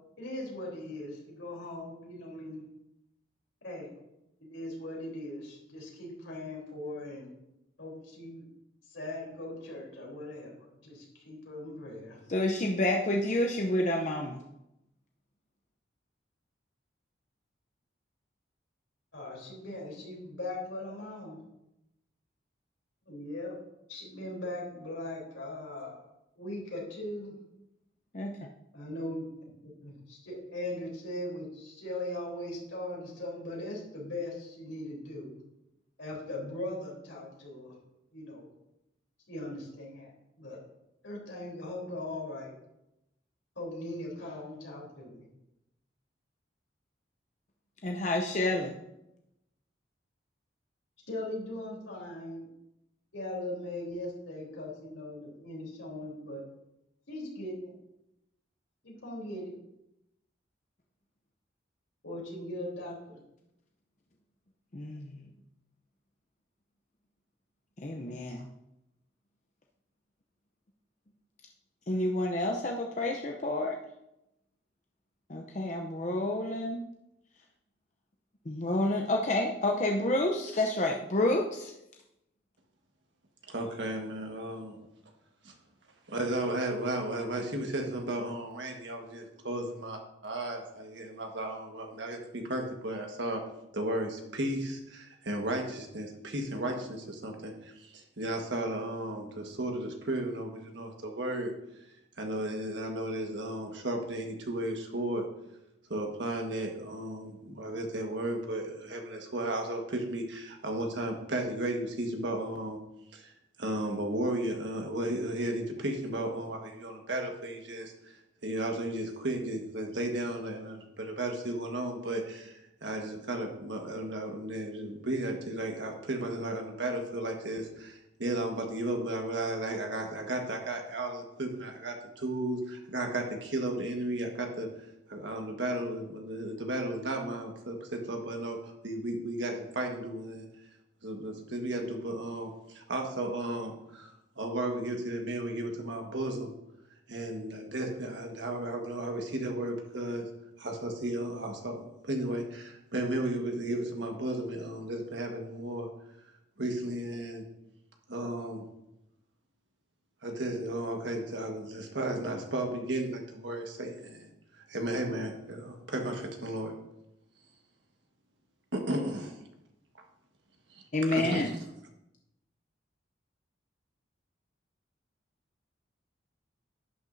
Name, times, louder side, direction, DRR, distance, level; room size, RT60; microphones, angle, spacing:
voice 1, 0.2-2.6 3.6-3.9 4.4-7.3 7.8-8.4 8.9-12.2 19.1-21.4 23.0-23.6 23.9-26.1 26.4-27.4 28.7-35.3 36.0-37.8 38.1-38.5 39.3-40.1 40.4-40.6 41.0-42.5 43.5-45.3 51.1-52.5 53.1-56.4 57.1-57.8 58.8-59.5 62.0-63.2, left 1 dB, 80° left, -2 dB, 3.5 m, -39 dB
voice 2, 12.3-14.4 28.1-28.3 47.8-48.7 64.7-65.3 67.8-68.5 71.9-73.8 75.3-76.8 78.5-81.7 170.9-171.5, left 1 dB, 40° left, 1 dB, 0.6 m, -29 dB
voice 3, 83.5-84.8 85.4-85.5 86.1-93.4 93.7-101.5 102.2-105.3 105.9-112.8 113.1-113.3 113.6-134.7 135.1-140.5 141.0-144.1 144.4-146.5 147.1-150.3 150.6-155.9 156.6-157.4 158.1-158.7 160.2-164.3 164.6-166.7 168.7-169.4 170.7-170.8 171.1-171.5, right 1 dB, 70° right, 3 dB, 1.5 m, -34 dB
11.0 x 9.0 x 2.6 m, 0.86 s
head